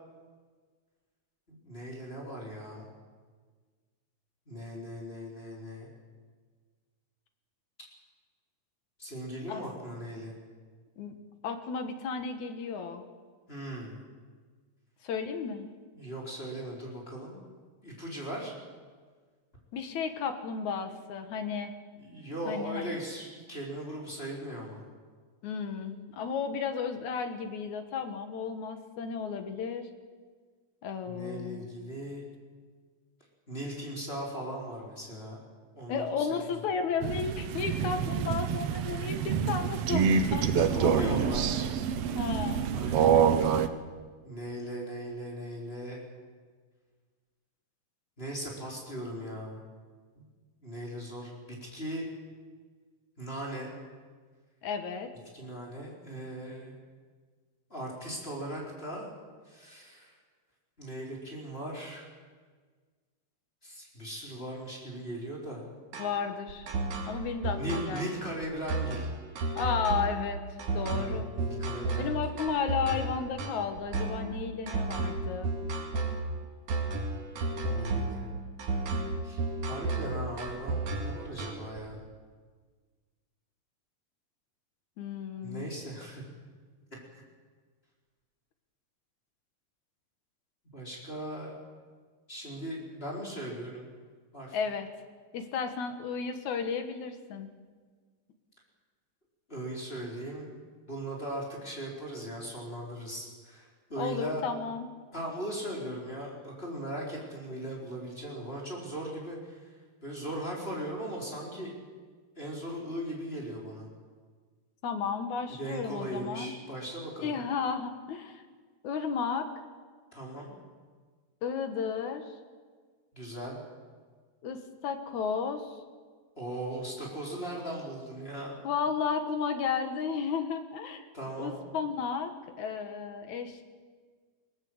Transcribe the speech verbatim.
Neyle ne var ya? Ne ne ne ne ne? Senin geliyor mu As- aklına neyle? m- Aklıma bir tane geliyor. Hmm. Söyleyeyim mi? Yok söyleme dur bakalım. İpucu ver. Bir şey kaplumbağası. Hani Yo hani öyle hani. s- kelime grubu sayılmıyor ama. Hmm. Ama o biraz özel gibiydi. Tamam. Olmazsa ne olabilir? Neyle Ee, ilgili? Nil timsahı falan var mesela. e, Onlar O nasıl sayılmıyor. sayılıyor? Nil, Nil kaplumbağası olunca Nil timsah nasıl oluyor? Deep into that Olmuyor mu? darkness, Ha. long night. Neyle neyle neyle? Neyse pas diyorum ya. Neyle zor? Bitki nane. Evet. Bitki nane. Ee, artist olarak da neyle kim var? Bir sürü varmış gibi geliyor da. Vardır. Ama benim de aklıma Nil, Nil gelmedi. Kara İbrahimgil. Aa, evet. Doğru. Nil Kara Benim İbrahimgil. aklım hala hayvanda kaldı. Acaba neyle ne vardı? Neyle? Harbiden ha hayvan. Ne var acaba ya? Hmm. Neyse. Başka şimdi ben mi söylüyorum harf? Evet. İstersen ı'yı söyleyebilirsin. I'yı söyleyeyim. Bununla da artık şey yaparız ya sonlandırırız. Olur, I'la tamam. tamam I söylüyorum ya. Bakalım merak ettim I'la bulabileceğim mi? Bana çok zor gibi böyle zor harf arıyorum ama sanki en zoru I gibi geliyor bana. Tamam, Bir de en başlıyorum o zaman. kolayıymış. Başla bakalım. Ya, ırmak, Tamam. ıdır, Güzel. ıstakoz. O ıstakozu nereden buldun ya? Vallahi aklıma geldi. Tamam. Ispanak, e,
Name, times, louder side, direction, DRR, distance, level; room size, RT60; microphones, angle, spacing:
voice 1, 1.5-2.9 4.5-5.9 9.0-10.4 13.5-13.9 15.9-17.4 17.8-18.5 21.9-24.8 31.0-32.2 33.5-35.4 35.7-36.6 40.6-41.5 42.7-43.1 44.2-46.0 48.2-49.6 50.2-50.3 50.6-52.1 53.2-53.7 55.3-56.7 57.7-59.1 59.4-60.1 60.8-62.0 63.6-65.6 67.6-69.1 70.8-72.2 77.7-78.3 79.2-82.0 85.4-86.2 87.1-87.2 90.7-91.5 92.3-93.9 94.3-94.6 99.5-100.5 100.9-104.5 105.1-109.7 110.0-111.7 112.4-113.9 115.6-117.4 120.1-120.5 123.1-123.6 126.4-128.6 131.1-131.6, right 1 dB, 15° left, -2 dB, 4.5 m, -38 dB
voice 2, 11.4-13.0 15.0-15.7 19.7-21.7 22.5-22.9 25.4-29.9 30.8-31.7 35.9-41.1 42.1-42.6 54.6-55.1 66.0-66.7 67.1-68.1 69.6-70.4 70.7-71.3 72.0-75.5 85.0-85.7 94.5-94.9 95.3-97.5 104.0-104.9 114.8-116.6 117.2-118.4 118.8-119.5 121.4-122.2 124.4-125.8 128.6-131.1 131.4-132.3 132.6-133.6, left 6 dB, 60° left, 7 dB, 2.6 m, -33 dB
Crow, 37.0-43.7, right 7 dB, 80° right, 1.3 m, -27 dB
sound 1, 65.9-81.8, right 3 dB, 60° right, 3.6 m, -33 dB
21.5 x 18.0 x 8.0 m, 1.5 s
omnidirectional pair, 4.1 m